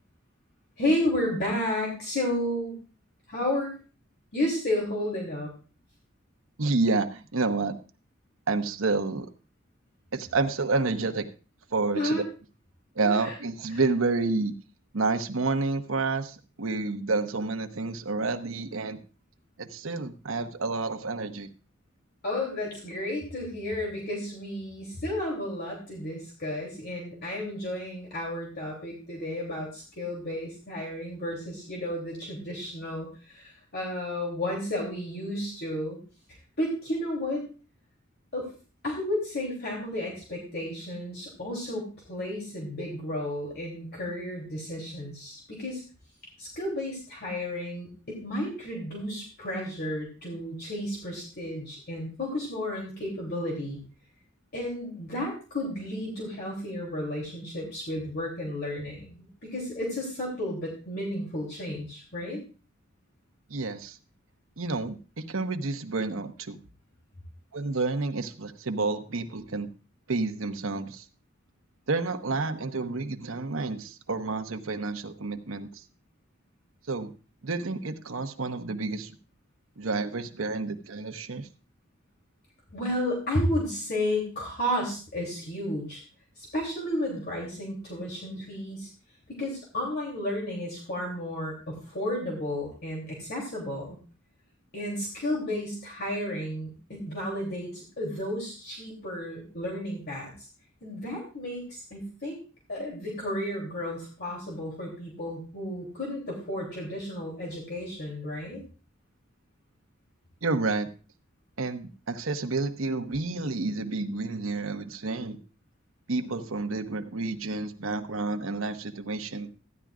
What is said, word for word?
Hey, we're back. So, how are you still holding up? Yeah, you know what? I'm still it's I'm still energetic for today. You know, it's been very nice morning for us. We've done so many things already, and it's still I have a lot of energy. Oh, that's great to hear because we still have a lot to discuss, and I'm enjoying our topic today about skill-based hiring versus, you know, the traditional uh, ones that we used to. But you know what? Of- I would say family expectations also plays a big role in career decisions because skill-based hiring it might reduce pressure to chase prestige and focus more on capability, and that could lead to healthier relationships with work and learning because it's a subtle but meaningful change, right? Yes, you know, it can reduce burnout too. When learning is flexible, people can pace themselves. They're not locked into rigid timelines or massive financial commitments. So, do you think it caused one of the biggest drivers behind that kind of shift? Well, I would say cost is huge, especially with rising tuition fees, because online learning is far more affordable and accessible. And skill based hiring, it validates those cheaper learning paths. And that makes, I think, uh, the career growth possible for people who couldn't afford traditional education, right? You're right. And accessibility really is a big win here, I would say. People from different regions, background, and life situation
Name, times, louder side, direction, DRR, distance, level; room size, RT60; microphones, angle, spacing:
voice 1, 0.8-2.7 3.3-3.7 4.3-5.5 11.9-12.2 13.0-13.3 13.7-13.8 22.2-36.0 36.6-37.4 38.3-38.5 38.8-45.8 46.4-53.8 54.5-62.4 82.7-86.0 86.4-88.9 89.4-94.0 94.7-100.3 100.8-102.4 102.7-108.6, left 1 dB, 55° left, -2 dB, 2.9 m, -32 dB
voice 2, 6.6-7.8 8.5-9.3 10.1-11.3 11.7-12.2 12.9-14.5 14.9-19.0 19.6-21.5 63.5-64.0 64.6-66.6 67.5-69.7 70.1-71.0 71.9-75.8 76.9-77.1 77.4-79.1 79.8-81.5 110.4-110.9 111.6-115.4 116.1-119.5, right 3 dB, 85° right, 5 dB, 1.0 m, -29 dB
15.0 x 10.5 x 2.4 m, 0.35 s
head